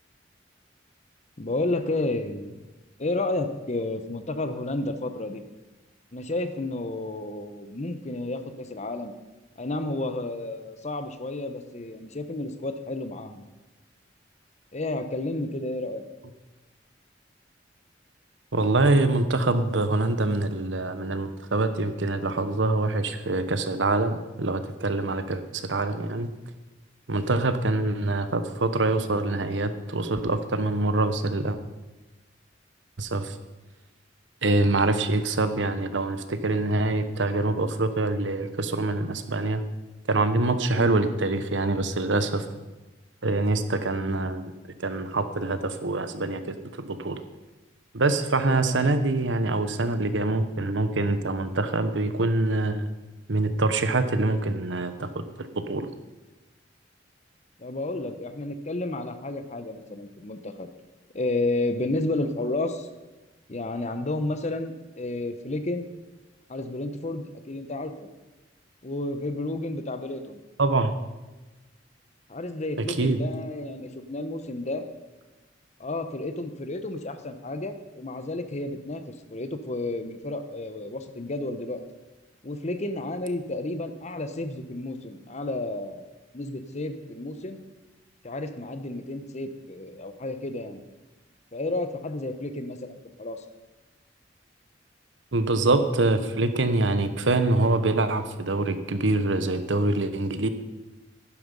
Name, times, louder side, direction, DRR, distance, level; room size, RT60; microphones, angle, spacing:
voice 1, 1.4-2.6 3.0-5.4 6.1-9.1 9.6-13.4 14.7-16.0 40.7-40.9 48.3-48.8 57.6-60.7 61.1-62.9 63.5-65.9 66.5-68.1 68.8-70.4 72.3-74.8 75.8-79.0 79.3-81.8 82.4-86.0 86.3-87.6 88.2-90.8 91.5-93.4, left 2 dB, 40° left, 9 dB, 1.0 m, -31 dB
voice 2, 18.5-26.3 27.1-31.6 33.0-33.4 34.4-39.6 40.1-42.4 43.2-44.5 44.8-47.2 47.9-52.9 53.3-55.9 70.6-70.9 73.0-73.2 95.3-100.5, right 2 dB, 80° right, 10 dB, 1.0 m, -25 dB
11.5 x 11.0 x 5.4 m, 1.1 s
head